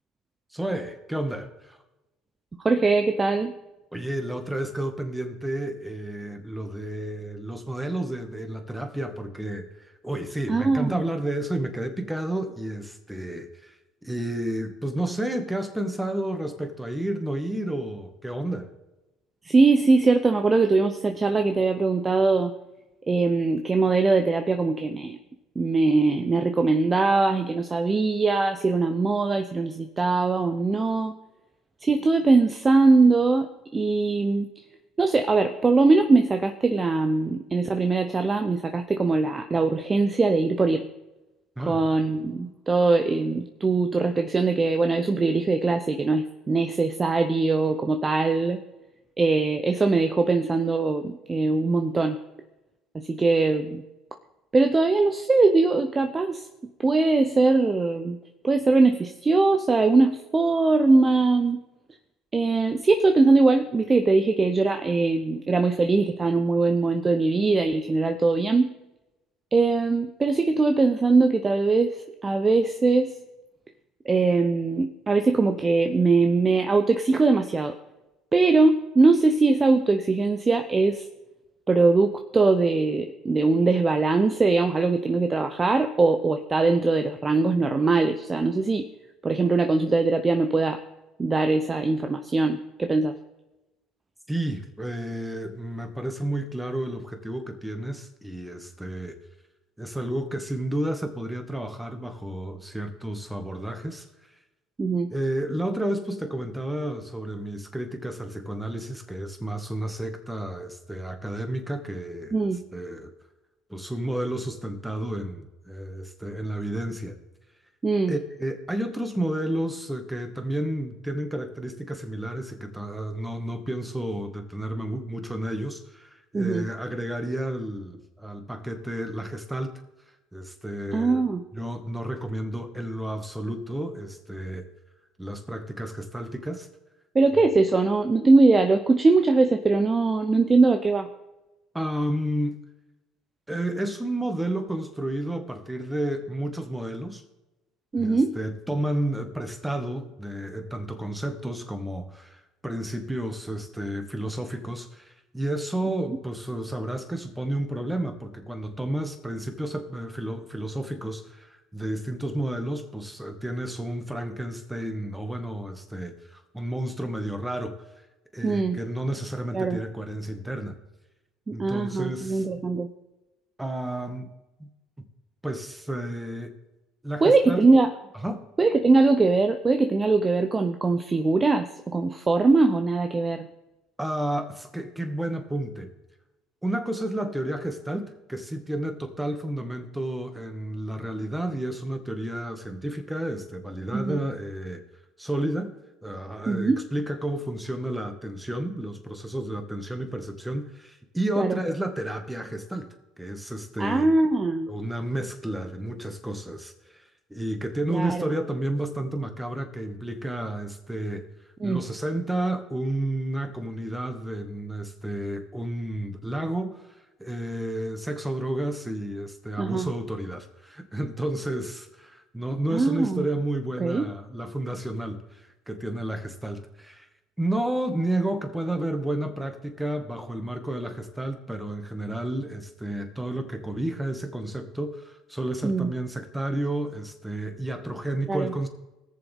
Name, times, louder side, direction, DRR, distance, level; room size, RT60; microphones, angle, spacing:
voice 1, 0.5-1.8 3.9-13.8 14.0-18.7 41.6-41.8 94.3-99.1 99.8-104.1 105.1-113.1 113.7-117.2 118.1-129.8 130.3-131.2 131.5-134.7 135.2-136.7 141.7-142.6 143.5-147.2 148.0-167.8 168.3-170.8 171.5-172.5 173.6-174.3 174.6-174.7 175.4-176.5 177.0-177.7 178.2-178.4 184.0-185.9 186.6-194.8 195.2-204.1 204.7-207.0 207.3-211.3 211.6-216.9 217.2-227.1 227.4-238.7, right 1 dB, 5° right, 6 dB, 2.0 m, -31 dB
voice 2, 2.6-3.5 10.5-11.0 19.4-22.5 23.1-25.2 25.6-31.1 31.8-34.5 35.0-40.8 41.7-48.6 49.2-52.2 52.9-53.8 54.5-56.4 56.8-58.2 58.4-61.6 62.3-68.7 69.5-73.1 74.0-77.7 78.3-81.0 81.7-88.9 89.2-90.8 91.2-93.1 104.8-105.1 112.3-112.6 117.8-118.2 126.3-126.7 130.9-131.4 137.1-141.1 147.9-148.4 155.8-155.9 168.4-168.8 169.5-169.8 171.5-172.9 177.2-177.9 178.6-183.5 193.9-194.2 196.5-196.8 201.4-201.6 203.8-204.7 207.9-208.3 211.6-211.8 219.6-219.9 222.7-223.2 223.8-224.1 235.6-235.9 238.3-238.5, right 3 dB, 25° right, 6 dB, 0.8 m, -21 dB
20.0 x 7.1 x 3.7 m, 1.0 s
hypercardioid pair, 75°, 0 cm